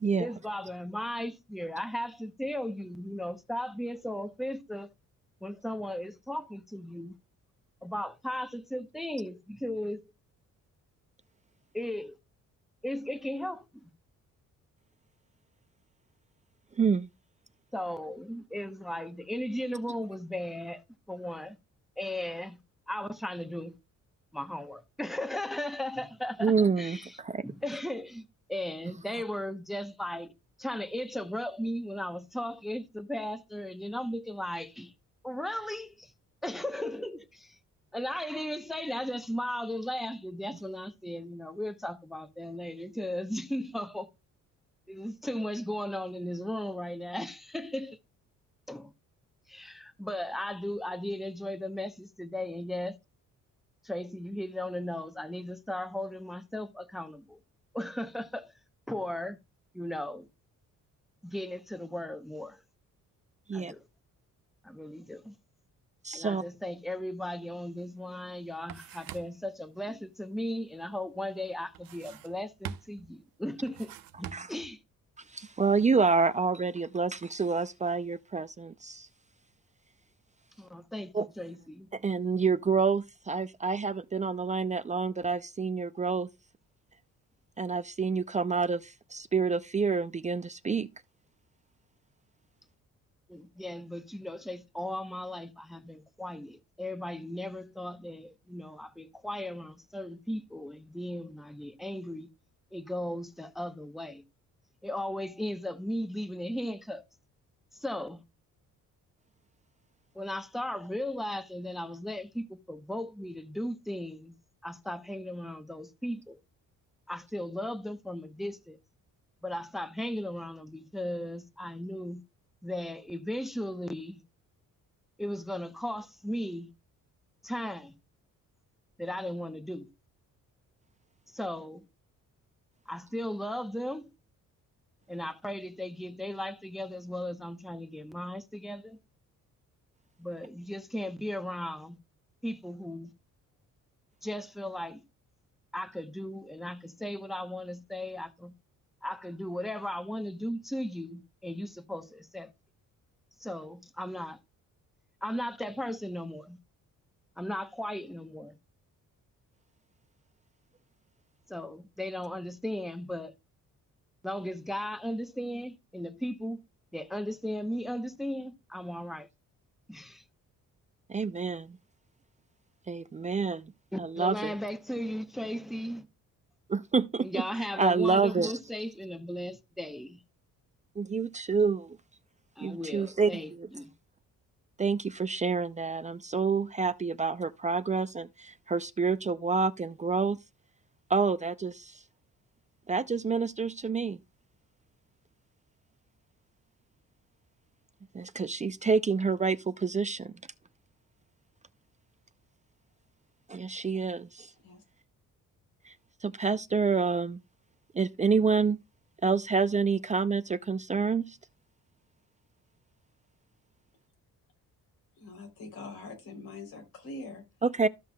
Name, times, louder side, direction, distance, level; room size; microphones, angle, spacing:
voice 1, 0.2-4.9 5.4-7.2 7.8-10.1 11.7-12.2 12.8-13.9 17.7-20.8 21.1-21.6 22.0-22.6 22.9-23.8 24.3-27.2 27.4-30.3 30.6-34.9 35.2-36.1 36.4-37.6 37.9-44.1 44.9-48.0 48.7-48.9 49.5-53.0 53.8-57.4 57.7-58.5 58.9-59.4 59.7-60.3 61.2-62.6 63.5-63.8 64.6-65.3 66.1-74.8 80.6-81.9 93.3-102.3 102.7-104.2 104.8-107.0 107.8-108.2 110.1-114.3 114.6-116.4 117.1-118.8 119.4-122.2 122.6-124.2 125.2-126.7 127.4-127.9 129.0-129.9 131.3-131.8 132.9-134.1 135.1-139.0 140.2-142.0 142.4-143.1 144.2-145.0 145.7-148.5 149.0-152.5 153.4-154.4 155.2-156.6 157.4-158.6 161.5-163.3 164.2-166.6 166.9-169.3 169.9-170.2 173.9-176.1 177.2-180.2 182.6-183.9, left 1 dB, ahead, 0.8 m, -36 dB
voice 2, 16.8-17.1 26.4-27.4 63.5-63.7 66.0-66.4 74.3-74.5 75.3-79.1 81.1-81.3 81.9-86.3 87.6-90.9 171.1-171.8 172.9-173.7 174.0-174.5 176.7-177.4 177.8-178.5 181.0-182.0 182.6-183.7 184.8-190.4 191.1-192.0 192.9-194.2 198.1-200.3 203.5-204.5 205.9-206.0 206.2-207.4 207.9-208.8 209.2-211.4 217.6-217.9, right 5 dB, 20° right, 0.4 m, -28 dB
sound 1, 67.8-67.9 68.3-69.5 71.7-72.4 72.6-73.1 73.6-74.7, right 9 dB, 80° right, 0.8 m, -44 dB
voice 3, 215.2-217.4, left 3 dB, 90° left, 3.4 m, -43 dB
14.5 x 5.5 x 2.2 m
cardioid pair, 105°, 34 cm